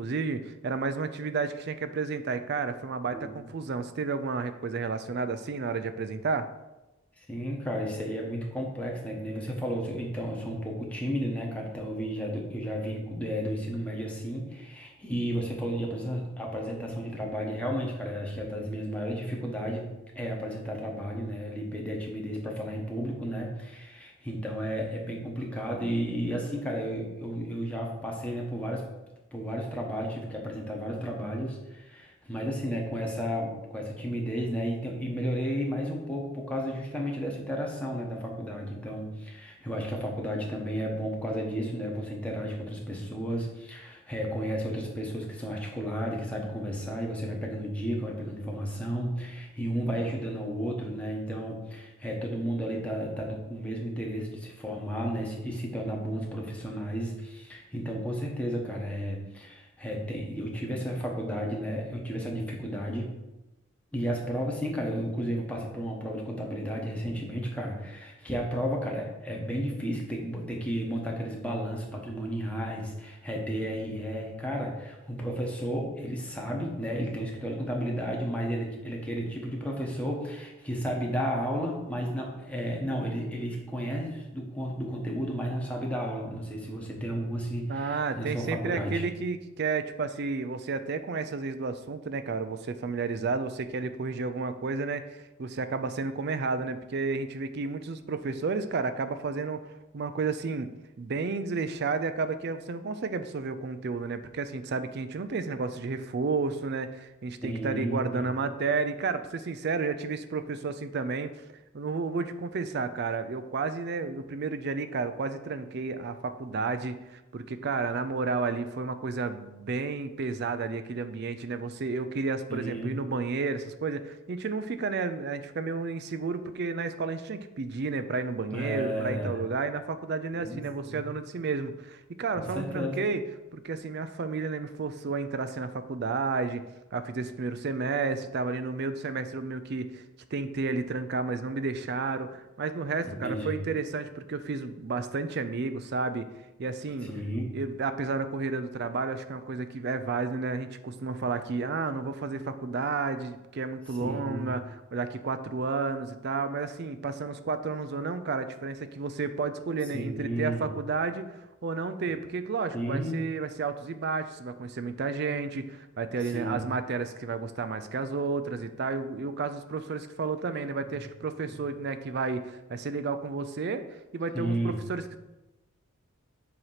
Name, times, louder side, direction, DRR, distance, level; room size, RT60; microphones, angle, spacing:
voice 1, 0.0-6.5 87.7-99.6 99.9-100.7 101.0-111.3 111.7-133.2 133.5-136.6 136.9-140.0 140.3-146.3 146.6-147.1 147.5-173.8 174.1-175.2, right 4 dB, 50° right, 11 dB, 0.4 m, -31 dB
voice 2, 3.1-3.4 7.2-19.9 20.1-28.9 29.3-63.1 63.9-89.0 107.4-108.2 122.5-122.9 128.5-129.3 130.3-131.1 132.3-133.0 143.0-143.7 147.0-147.5 154.0-154.5 159.9-160.6 162.7-163.2 166.2-166.6 171.5-171.6 174.3-174.8, equal, 5° left, -1 dB, 1.2 m, -33 dB
7.9 x 3.0 x 5.6 m, 1.0 s
head